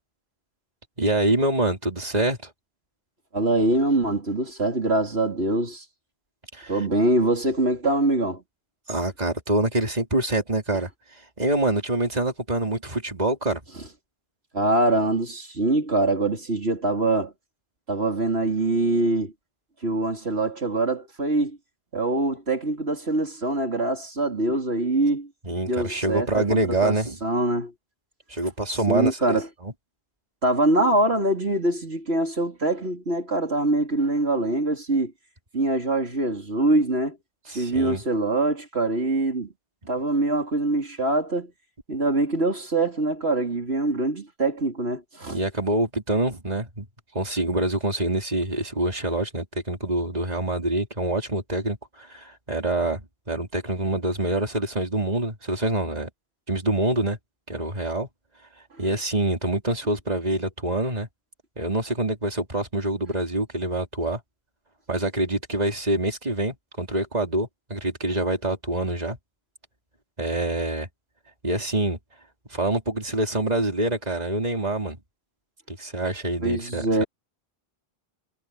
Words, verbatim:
E aí, meu mano, tudo certo? Fala aí, meu mano, tudo certo, graças a Deus. Tô bem. E você, como é que tá, meu amigão? Ah, cara, tô naquele cem por cento, né, cara? Hein, meu mano, ultimamente você anda acompanhando muito futebol, cara? Cara, ando sim, cara. Agora esses dias eu tava, tava vendo aí que o Ancelotti agora foi é o técnico da seleção, né? Graças a Deus aí Sim, deu cara, chegou pra certo a agregar, né? contratação, né? Chegou pra somar na Sim, cara. seleção. Tava na hora, né, de decidir quem ia ser o técnico, né, cara? Tava meio que lenga-lenga, se vinha Jorge Jesus, né? Se vinha o Sim, Ancelotti, cara, e tava meio uma coisa meio chata. Ainda bem que deu certo, né, cara? E vinha um grande técnico, né? e acabou optando, né? Consigo, o Brasil conseguindo esse, esse o Ancelotti, né? Técnico do, do Real Madrid, que é um ótimo técnico. Era, era um técnico de uma das melhores seleções do mundo, né? Seleções não, né? Times do mundo, né? Que era o Real. E assim, tô muito ansioso pra ver ele atuando, né? Eu não sei quando é que vai ser o próximo jogo do Brasil que ele vai atuar. Mas acredito que vai ser mês que vem contra o Equador. Acredito que ele já vai estar atuando já. É... E assim, falando um pouco de seleção brasileira, cara, e o Neymar, mano. O que que você acha aí dele? Você Pois é.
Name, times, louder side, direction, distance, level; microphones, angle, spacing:
voice 1, 1.0-2.5 6.5-6.8 8.9-13.6 25.4-27.2 28.3-29.4 29.6-29.7 37.5-38.0 45.3-46.9 47.1-56.1 56.5-57.2 57.5-58.1 58.8-61.1 61.6-64.2 64.9-69.2 70.2-70.9 71.4-72.0 72.5-75.0 75.7-77.0, right 2 dB, 40° right, 4.0 m, -26 dB
voice 2, 3.3-5.8 6.7-8.4 14.5-17.3 17.9-19.3 19.8-21.6 21.9-25.3 25.6-26.9 27.2-27.7 28.9-29.5 30.4-35.1 35.5-37.2 37.5-39.5 39.9-41.5 41.9-45.4 76.4-77.0, right 2 dB, 85° right, 4.0 m, -24 dB
omnidirectional pair, 1.1 m